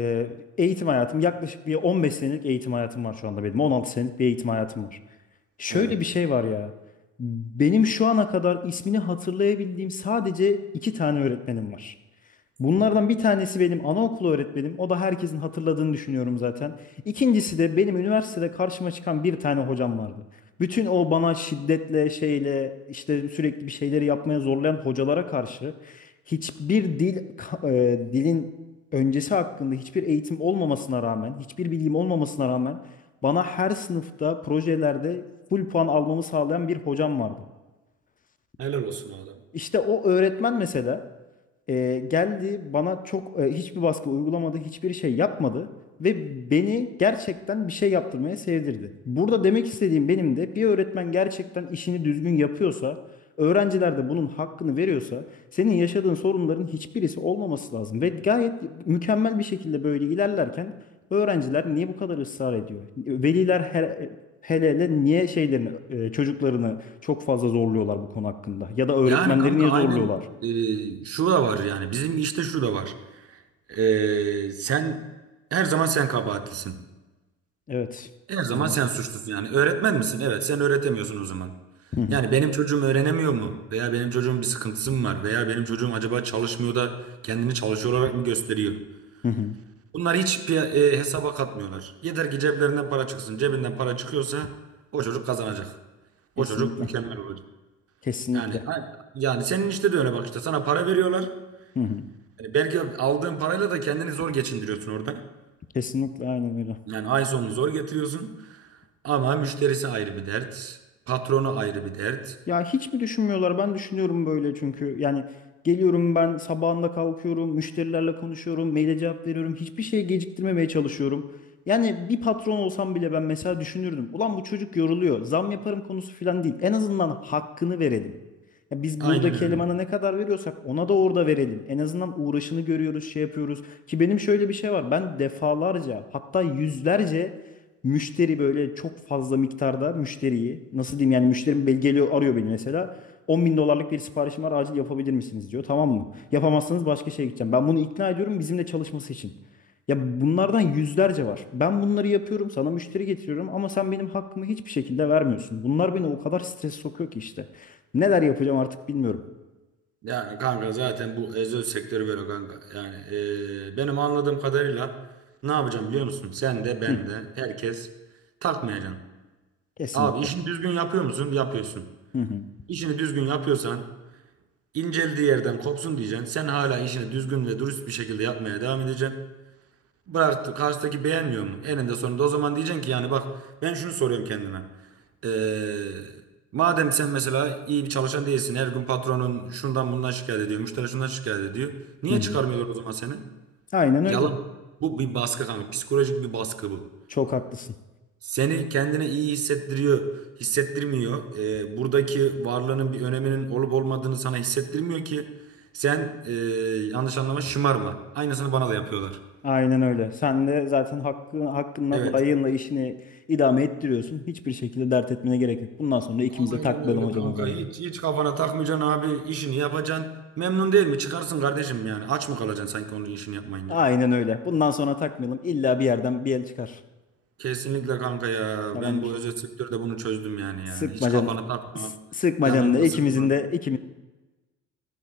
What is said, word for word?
Ee, eğitim hayatım yaklaşık bir on beş senelik eğitim hayatım var şu anda benim. on altı senelik bir eğitim hayatım var. Şöyle bir Evet. şey var ya. Benim şu ana kadar ismini hatırlayabildiğim sadece iki tane öğretmenim var. Bunlardan bir tanesi benim anaokulu öğretmenim. O da herkesin hatırladığını düşünüyorum zaten. İkincisi de benim üniversitede karşıma çıkan bir tane hocam vardı. Bütün o bana şiddetle, şeyle, işte sürekli bir şeyleri yapmaya zorlayan hocalara karşı hiçbir dil e, dilin öncesi hakkında hiçbir eğitim olmamasına rağmen, hiçbir bilgim olmamasına rağmen bana her sınıfta projelerde full puan almamı sağlayan bir hocam vardı. Helal olsun abi. İşte o öğretmen mesela e, geldi bana çok e, hiçbir baskı uygulamadı, hiçbir şey yapmadı ve beni gerçekten bir şey yaptırmaya sevdirdi. Burada demek istediğim benim de bir öğretmen gerçekten işini düzgün yapıyorsa, öğrenciler de bunun hakkını veriyorsa, senin yaşadığın sorunların hiçbirisi olmaması lazım. Ve gayet mükemmel bir şekilde böyle ilerlerken öğrenciler niye bu kadar ısrar ediyor? Veliler her, hele hele niye şeylerini, e, çocuklarını çok fazla zorluyorlar bu konu hakkında? Ya da Yani öğretmenleri kanka niye aynen zorluyorlar? e, şu da var yani bizim işte şu da var. E, sen her zaman sen kabahatlisin. Evet. Her zaman sen suçlusun yani. Öğretmen misin? Evet, sen öğretemiyorsun o zaman. Hı hı. Yani benim çocuğum öğrenemiyor mu? Veya benim çocuğum bir sıkıntısı mı var? Veya benim çocuğum acaba çalışmıyor da kendini çalışıyor olarak mı gösteriyor? Hı hı. Bunlar hiç bir e, hesaba katmıyorlar. Yeter ki ceplerinden para çıksın. Cebinden para çıkıyorsa o çocuk kazanacak. O çocuk Kesinlikle. mükemmel olacak. Yani Kesinlikle. yani senin işte de öyle bak işte sana para veriyorlar. Hı hı. Yani belki aldığın parayla da kendini zor geçindiriyorsun orada. Kesinlikle aynen öyle. Yani ay sonunu zor getiriyorsun. Ama müşterisi ayrı bir dert. Patronu ayrı bir dert. Ya hiç mi düşünmüyorlar? Ben düşünüyorum böyle çünkü yani geliyorum ben sabahında kalkıyorum, müşterilerle konuşuyorum, maile cevap veriyorum, hiçbir şeyi geciktirmemeye çalışıyorum. Yani bir patron olsam bile ben mesela düşünürdüm. Ulan bu çocuk yoruluyor, zam yaparım konusu falan değil. En azından hakkını verelim. Ya biz Aynen buradaki öyle. elemana ne kadar veriyorsak ona da orada verelim. En azından uğraşını görüyoruz, şey yapıyoruz. Ki benim şöyle bir şey var. Ben defalarca hatta yüzlerce müşteri böyle çok fazla miktarda müşteriyi nasıl diyeyim yani müşterim bel- geliyor arıyor beni mesela. on bin dolarlık bir siparişim var acil yapabilir misiniz diyor, tamam mı? Yapamazsanız başka şeye gideceğim. Ben bunu ikna ediyorum bizimle çalışması için. Ya bunlardan yüzlerce var. Ben bunları yapıyorum, sana müşteri getiriyorum ama sen benim hakkımı hiçbir şekilde vermiyorsun. Bunlar beni o kadar stres sokuyor ki işte. Neler yapacağım artık bilmiyorum. Yani kanka zaten bu özel sektörü böyle kanka. Yani eee, benim anladığım kadarıyla ne yapacağım biliyor musun? Sen de ben de herkes takmayacaksın. Abi Kesinlikle. işini düzgün yapıyor musun? Yapıyorsun. Hı hı. İşini düzgün yapıyorsan inceldiği yerden kopsun diyeceksin. Sen hala işini düzgün ve dürüst bir şekilde yapmaya devam edeceksin. Bıraktı karşıdaki beğenmiyor mu? Eninde sonunda o zaman diyeceksin ki yani bak ben şunu soruyorum kendime. Ee, madem sen mesela iyi bir çalışan değilsin. Her gün patronun şundan bundan şikayet ediyor. Müşteri şundan şikayet ediyor. Hı Niye hı. çıkarmıyorlar o zaman seni? Aynen öyle. Yalan. Bu bir baskı kanka. Psikolojik bir baskı bu. Çok haklısın. Seni kendine iyi hissettiriyor, hissettirmiyor. Ee, buradaki varlığının bir öneminin olup olmadığını sana hissettirmiyor ki sen e, yanlış anlama şımarma. Aynısını bana da yapıyorlar. Aynen öyle. Sen de zaten hakkı, hakkınla, Evet. layığınla işini idame ettiriyorsun. Hiçbir şekilde dert etmene gerek yok. Bundan sonra ikimiz de Aynen takmayalım öyle hocam o kanka. zaman. Hiç, hiç kafana takmayacaksın abi. İşini yapacaksın. Memnun değil mi? Çıkarsın kardeşim yani. Aç mı kalacaksın sanki onun işini yapmayınca? Aynen öyle. Bundan sonra takmayalım. İlla bir yerden bir el çıkar. Kesinlikle kanka ya. Ben bu Tamamdır. özel sektörde bunu çözdüm yani ya. Hiç Sıkma canını. kafana takma. Sıkma canını. Canını da İkimizin sıkma. de ikimiz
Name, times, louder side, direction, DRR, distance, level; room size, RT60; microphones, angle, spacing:
voice 1, 0.0-4.9 5.6-6.7 7.2-11.9 12.6-16.7 17.1-20.2 20.6-28.5 28.9-32.8 33.2-35.2 35.5-37.4 39.5-41.0 41.7-45.7 46.0-53.0 53.4-55.2 55.5-60.7 61.1-64.1 64.4-66.8 67.0-70.2 77.7-78.1 78.5-78.7 81.9-82.2 89.2-89.6 96.6-96.9 98.0-98.6 101.8-102.1 105.7-106.8 112.5-115.2 115.6-121.2 121.7-128.1 128.7-136.0 136.3-137.3 137.8-142.9 143.3-146.0 146.3-149.3 149.9-159.2 166.9-167.0 169.8-170.1 172.1-172.5 192.1-192.4 193.7-194.3 197.1-197.7 209.4-213.0 213.3-217.6 223.7-226.8 228.7-229.1 230.7-231.3 232.1-233.8, left 6 dB, 20° left, 12 dB, 0.7 m, -24 dB
voice 2, 38.6-39.4 69.1-70.1 70.4-72.9 73.3-73.4 73.7-75.0 75.5-76.8 78.3-81.5 82.1-88.8 89.9-94.5 94.9-95.7 96.4-97.4 98.3-98.8 99.1-101.3 102.4-105.2 106.9-108.7 109.0-110.8 111.1-112.4 129.0-129.6 160.0-164.9 165.4-167.9 168.4-169.0 169.9-171.9 172.7-173.9 174.7-179.2 180.1-183.3 183.6-184.7 185.2-186.2 186.5-191.7 192.0-193.2 194.1-194.4 194.8-196.8 198.2-200.1 200.4-205.3 205.7-209.2 211.9-212.1 216.3-220.1 220.4-223.8 227.4-231.9 232.5-233.3, right 7 dB, 40° right, 9 dB, 1.0 m, -26 dB
14.0 x 11.0 x 2.5 m, 1.1 s
hypercardioid pair, 60°, 38 cm